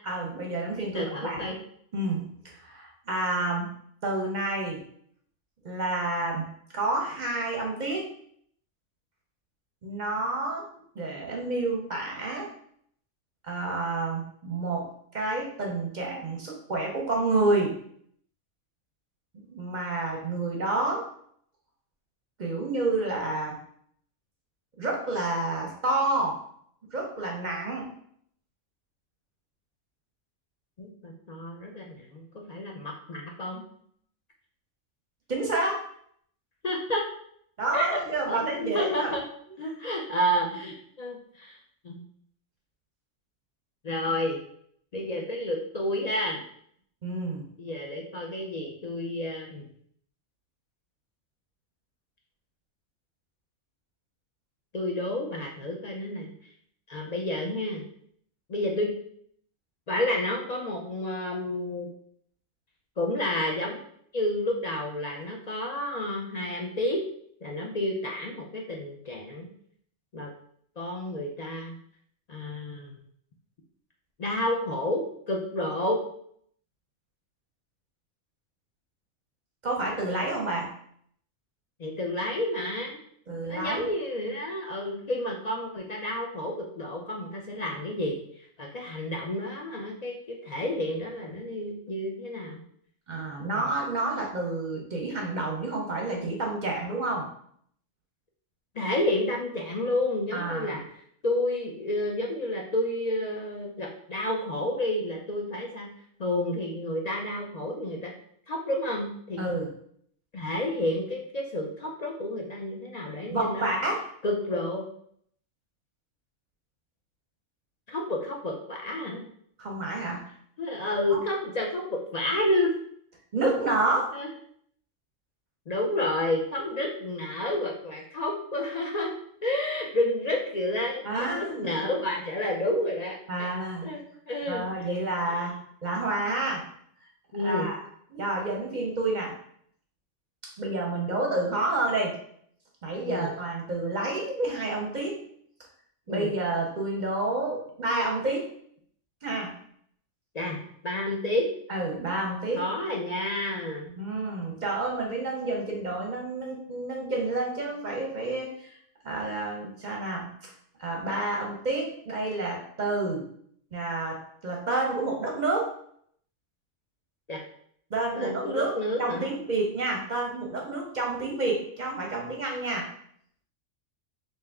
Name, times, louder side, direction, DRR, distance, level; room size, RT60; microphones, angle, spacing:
voice 1, 0.0-1.5 1.9-3.7 4.0-4.8 5.6-6.4 6.7-8.1 9.8-10.7 11.0-12.5 13.4-14.9 15.1-17.8 19.5-21.0 22.4-23.6 24.8-26.4 26.9-27.9 35.3-35.8 37.6-39.1 47.0-47.5 79.6-80.7 83.3-83.9 93.1-97.3 100.3-100.8 109.4-109.7 113.3-114.0 119.6-120.2 121.1-121.2 123.3-124.1 131.0-131.7 133.3-134.0 134.5-135.5 135.8-136.6 137.4-137.8 138.1-139.3 140.4-142.2 142.8-145.2 146.1-148.5 149.2-149.5 151.7-152.6 154.0-158.8 159.0-160.5 160.8-163.2 163.7-165.7 167.9-168.7 169.0-172.9, right 2 dB, 45° right, 0 dB, 0.6 m, -29 dB
voice 2, 0.9-1.6 30.8-33.6 36.6-37.0 37.7-38.0 38.3-39.2 39.6-41.6 41.8-42.0 43.8-44.4 44.9-46.4 47.6-49.7 54.7-56.3 56.9-57.8 58.5-58.9 59.9-61.9 63.0-63.8 64.1-67.0 67.4-69.5 70.1-70.3 70.8-71.8 72.3-73.0 74.2-75.0 75.3-76.0 81.8-83.0 83.5-88.2 88.6-90.1 90.4-92.6 93.4-93.6 98.8-100.8 101.2-105.9 106.2-108.1 108.5-109.4 110.3-113.7 114.2-114.9 117.9-119.2 120.6-122.7 124.1-124.3 125.7-129.1 129.4-133.5 133.8-134.0 134.3-134.7 135.3-135.4 137.3-137.7 143.0-143.3 146.1-146.4 150.3-150.6 150.8-151.5 152.5-153.8 167.3-167.4 168.2-169.2, left 1 dB, 55° left, 0 dB, 0.4 m, -30 dB
3.5 x 2.8 x 3.4 m, 0.65 s
omnidirectional pair, 1.3 m